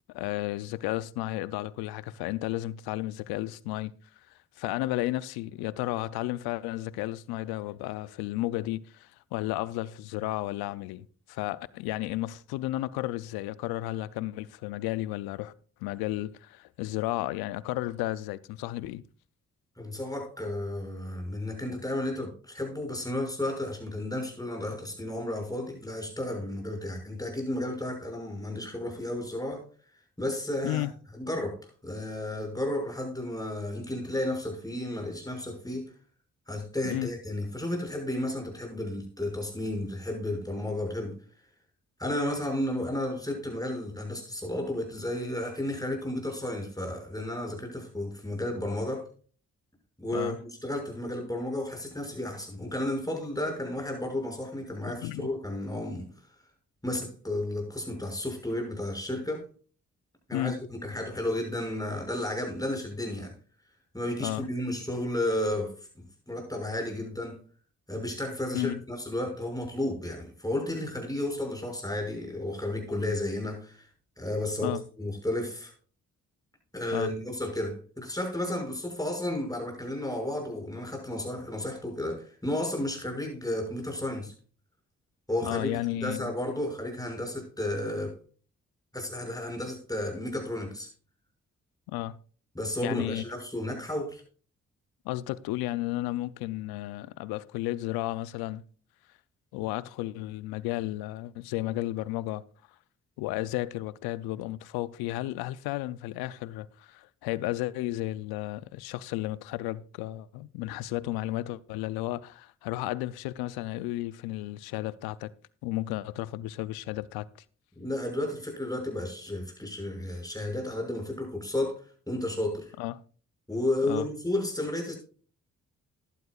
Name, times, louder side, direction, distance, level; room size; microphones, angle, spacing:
voice 1, 0.1-3.9 4.6-15.5 15.8-19.0 30.6-30.9 36.8-37.1 50.1-50.4 55.0-55.3 60.3-60.5 64.2-64.5 68.5-68.8 74.6-74.8 76.9-77.1 85.4-86.3 91.9-92.2 92.8-93.2 95.0-98.6 99.5-102.4 103.2-115.3 115.6-117.4 122.8-123.0 123.9-124.1, left 16 dB, 85° left, 0.5 m, -33 dB
voice 2, 19.8-29.6 30.2-30.9 31.1-35.9 36.5-41.2 42.0-49.1 50.0-56.1 56.8-59.5 60.3-63.3 63.9-67.4 67.9-73.9 74.2-75.7 76.7-84.3 85.3-88.1 88.9-90.9 92.5-94.2 117.8-122.7 123.5-124.9, left 1 dB, 10° left, 6.1 m, -33 dB
14.0 x 11.0 x 2.4 m
hypercardioid pair, 40°, 36 cm